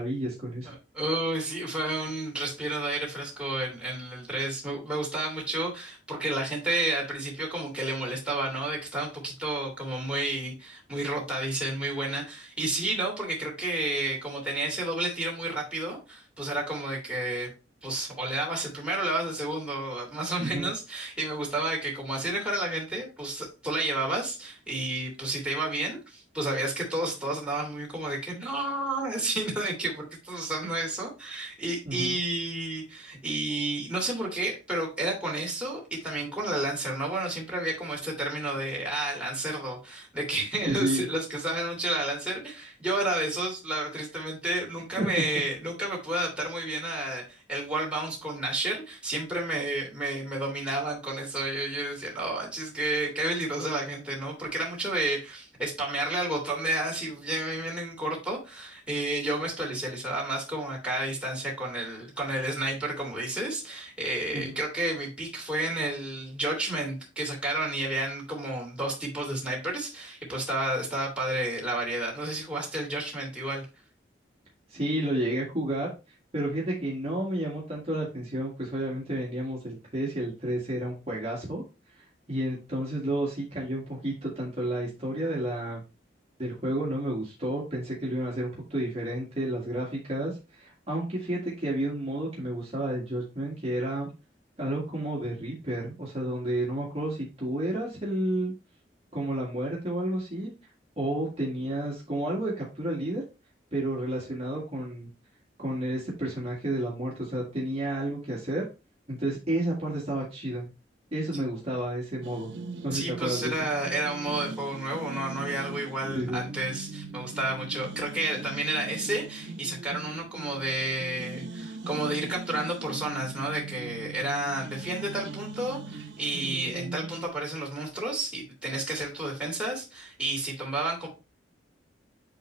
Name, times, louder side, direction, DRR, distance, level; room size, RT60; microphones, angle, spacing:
voice 1, 0.0-0.7 20.4-20.7 31.9-32.2 40.7-41.0 45.0-45.1 64.3-64.6 74.7-75.9 76.3-81.6 82.0-85.8 86.4-94.1 94.6-98.5 99.1-100.5 101.0-103.2 103.7-105.1 105.6-108.6 109.1-110.7 111.1-112.5 112.8-113.7 116.1-116.4, right 1 dB, 35° right, -4 dB, 1.9 m, -31 dB
voice 2, 0.6-17.5 17.8-73.6 112.9-131.1, right 1 dB, 5° right, -3 dB, 2.9 m, -31 dB
sound 1, 112.2-127.3, right 3 dB, 85° right, 0.8 m, -40 dB
9.4 x 3.8 x 3.2 m, 0.29 s
head